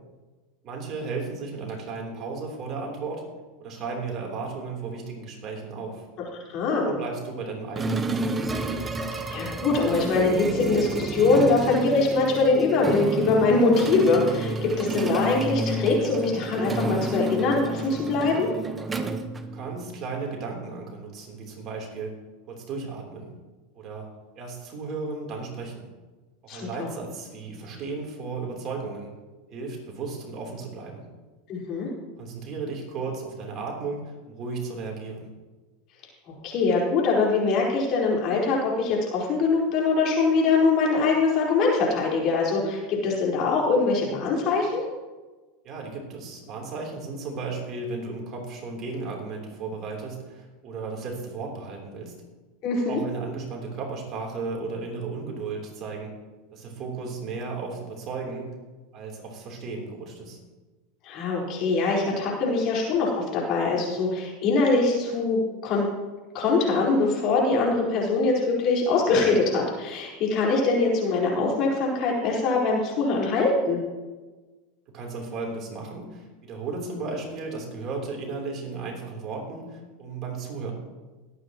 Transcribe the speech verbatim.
Manche helfen sich mit einer kleinen Pause vor der Antwort oder schreiben ihre Erwartungen vor wichtigen Gesprächen auf. So Aha. bleibst du bei deinem eigenen Verständnis. Ja gut, aber ich meine, in hitzigen Diskussionen, da verliere ich manchmal den Überblick über meine Motive. Gibt es denn da eigentlich Tricks, um mich daran einfach mal zu erinnern, offen zu bleiben? Du kannst kleine Gedankenanker nutzen, wie zum Beispiel kurz durchatmen oder erst zuhören, dann sprechen. Auch ein Super. Leitsatz wie Verstehen vor Überzeugungen hilft, bewusst und offen zu bleiben. Mhm. Konzentriere dich kurz auf deine Atmung, um ruhig zu reagieren. Okay, ja gut, aber wie merke ich denn im Alltag, ob ich jetzt offen genug bin oder schon wieder nur mein eigenes Argument verteidige? Also gibt es denn da auch irgendwelche Warnzeichen? Ja, die gibt es. Warnzeichen sind zum Beispiel, wenn du im Kopf schon Gegenargumente vorbereitest oder das letzte Wort behalten willst. Auch eine Mhm. angespannte Körpersprache oder innere Ungeduld zeigen, dass der Fokus mehr aufs Überzeugen als aufs Verstehen gerutscht ist. Ah, okay, ja, ich ertappe mich ja schon noch oft dabei, also so innerlich zu kon kontern, bevor die andere Person jetzt wirklich ausgeredet hat. Wie kann ich denn jetzt so meine Aufmerksamkeit besser beim Zuhören halten? Du kannst dann Folgendes machen. Wiederhole zum Beispiel das Gehörte innerlich in einfachen Worten, um beim Zuhören.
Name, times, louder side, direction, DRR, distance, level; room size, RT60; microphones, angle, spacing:
voice 1, 0.6-3.2 3.6-6.0 6.8-8.4 19.5-22.1 22.5-23.3 23.7-24.1 24.4-25.9 26.4-29.1 29.5-31.0 32.2-35.3 45.6-52.1 52.9-56.1 56.5-58.6 58.9-60.4 74.9-80.7, right 4 dB, 45° right, 0 dB, 3.4 m, -34 dB
voice 2, 6.2-6.9 9.3-18.5 26.5-26.9 31.5-31.9 36.4-44.8 52.6-53.0 61.0-65.9 66.3-73.8, left 3 dB, 50° left, -3 dB, 4.5 m, -23 dB
sound 1, 7.8-20.0, right 2 dB, 20° right, 0.9 m, -30 dB
21.0 x 9.0 x 3.0 m, 1.2 s
hypercardioid pair, 105°, 0 cm